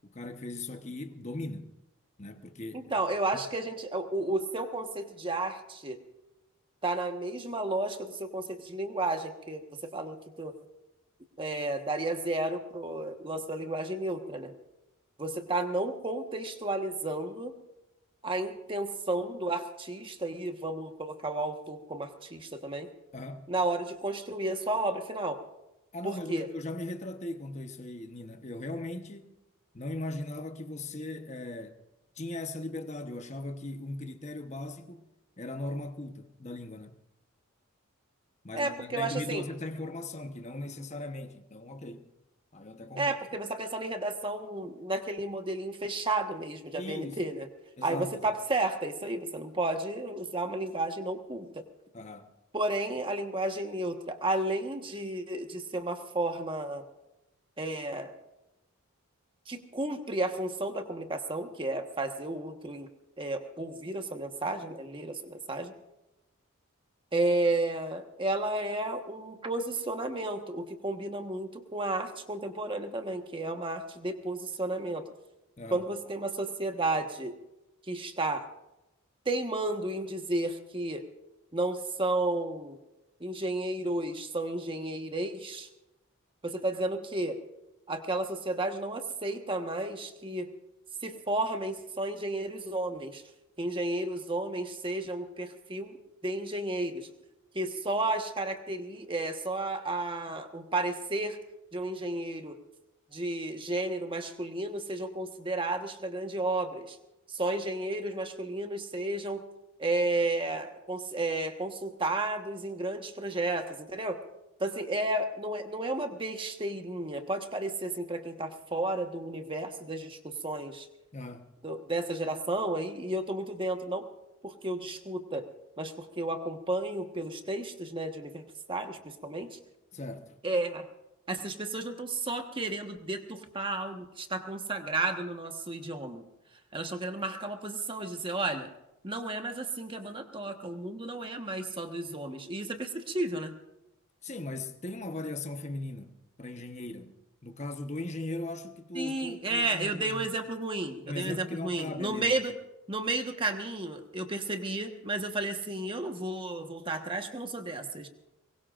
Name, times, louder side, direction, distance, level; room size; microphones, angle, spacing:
voice 1, 0.0-1.7 2.2-2.9 3.3-3.5 23.1-23.5 25.9-29.3 29.7-31.8 32.2-35.1 35.4-37.0 38.4-42.1 42.5-43.2 46.8-47.2 47.8-48.3 51.9-52.3 75.6-75.8 121.1-121.5 129.9-130.4 144.2-147.1 147.4-150.3 151.0-152.3, left 2 dB, 30° left, 1.0 m, -38 dB
voice 2, 2.7-6.0 6.8-10.5 11.4-14.5 15.2-17.5 18.2-22.9 23.5-25.4 26.0-26.5 38.5-39.4 43.0-47.5 47.8-51.6 52.5-56.8 57.6-58.1 59.5-62.9 63.2-65.7 67.1-75.1 75.7-77.4 77.9-78.4 79.2-81.0 81.5-82.8 83.2-85.7 86.4-87.4 87.9-90.5 91.0-93.2 93.6-96.0 96.2-97.1 97.5-101.4 101.7-102.6 103.1-107.0 107.3-109.4 109.8-114.2 114.6-120.9 121.6-124.0 124.4-125.5 125.8-128.4 128.7-129.6 130.4-130.9 131.3-136.2 136.7-138.7 139.0-143.5 148.9-152.5 152.9-158.1, right 2 dB, 25° right, 1.3 m, -32 dB
24.0 x 22.0 x 2.5 m
head